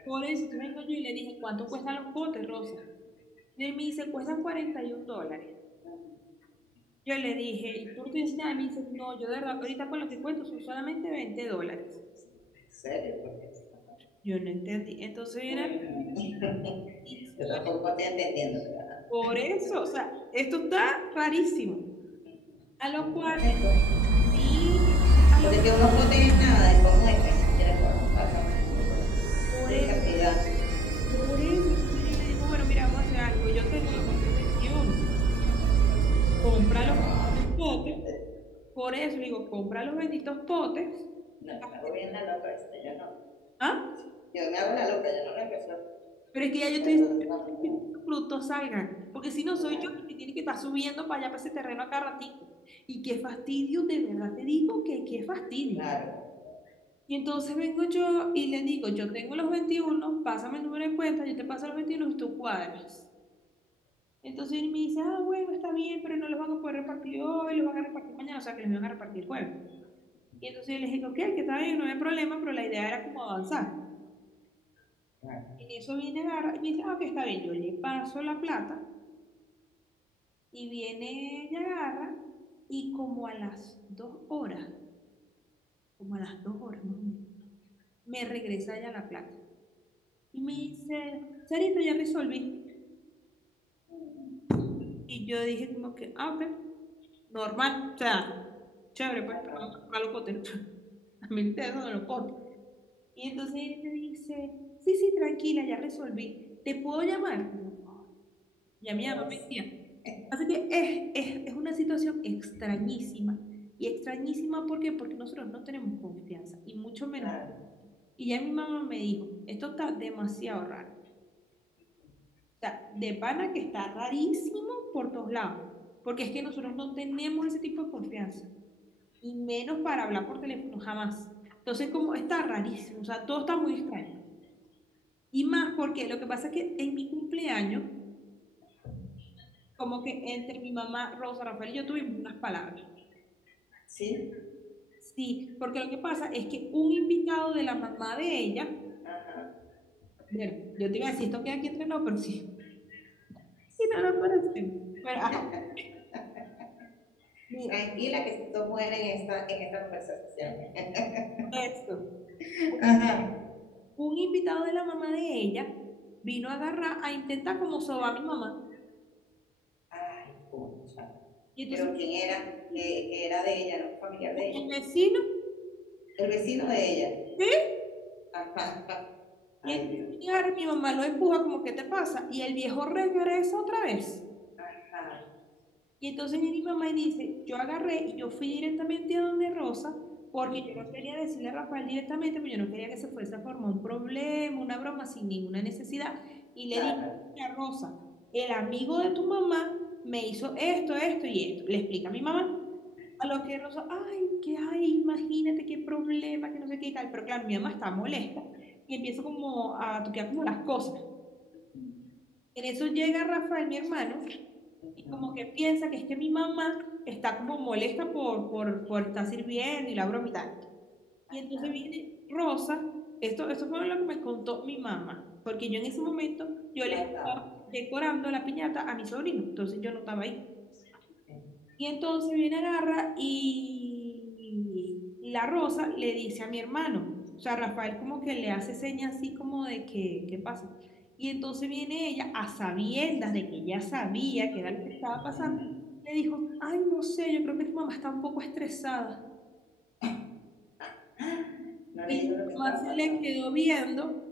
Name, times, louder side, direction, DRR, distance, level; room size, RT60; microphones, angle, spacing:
voice 1, 0.1-2.7 3.6-5.4 7.1-11.8 14.2-15.7 17.1-17.6 19.1-20.1 20.3-21.8 22.8-23.6 24.3-25.5 29.5-29.9 31.2-35.0 36.4-37.1 37.3-37.9 38.8-40.9 43.6-43.8 46.3-47.1 47.4-47.8 48.1-48.9 49.1-52.3 52.7-55.8 57.1-62.8 64.2-69.5 70.4-73.7 75.6-78.8 80.5-82.1 82.7-83.7 84.0-84.7 86.0-87.2 88.1-89.2 90.3-91.2 91.5-92.5 94.5-94.6 95.1-96.5 97.3-98.3 99.0-100.6 101.3-102.3 103.2-104.5 104.9-106.3 106.7-108.0 108.8-109.6 110.3-113.4 113.8-117.3 118.2-120.8 122.6-125.5 126.1-128.3 129.2-131.2 131.7-134.1 135.3-137.9 139.8-142.7 145.2-148.7 150.3-152.4 153.8-154.7 155.0-155.4 155.8-155.9 157.5-157.8 161.5-162.0 162.7-162.8 164.0-165.7 166.2-168.5 171.6-171.9 172.7-172.8 174.5-175.2 177.4-177.7 179.6-184.1 186.0-190.0 190.3-196.2 196.6-196.9 197.4-197.9 198.3-199.7 200.0-202.5 203.2-208.3 208.9-210.9 212.6-214.4 215.1-216.8 217.1-220.5 221.3-222.0 222.3-222.8 223.2-225.2 225.5-227.3 227.7-230.4 231.8-234.9 235.2-237.0 237.4-240.6 241.2-245.6 246.1-249.2 252.1-252.3 252.5-254.1, equal, 5° left, 5 dB, 0.4 m, -32 dB
voice 2, 12.8-13.5 15.5-16.8 17.1-19.3 22.2-22.3 23.0-23.8 25.4-29.1 29.6-30.9 35.7-35.9 36.2-36.3 36.8-37.4 37.7-38.2 41.4-43.1 44.3-45.8 46.8-47.7 49.6-49.8 55.8-56.6 75.2-75.4 93.9-94.3 99.3-99.7 108.9-109.3 110.0-110.2 117.2-117.5 138.8-139.0 143.9-144.3 149.0-149.5 152.9-153.1 154.2-154.3 155.1-155.6 156.1-156.7 157.4-161.5 162.4-163.3 169.9-170.7 171.0-171.1 171.7-174.6 176.1-177.2 178.3-179.0 179.6-180.1 184.6-185.2 190.4-190.5 196.7-197.1 203.0-203.4 211.7-211.9 214.8-215.3 221.6-221.7 226.9-227.4 231.3-231.4 245.1-245.7 250.0-250.2 250.8-251.7 251.9-253.2, left 4 dB, 90° left, 4 dB, 0.5 m, -32 dB
sound 1, 23.4-37.5, right 2 dB, 80° right, 0.6 m, -23 dB
4.9 x 3.5 x 2.4 m, 1.5 s
cardioid pair, 110°, 17 cm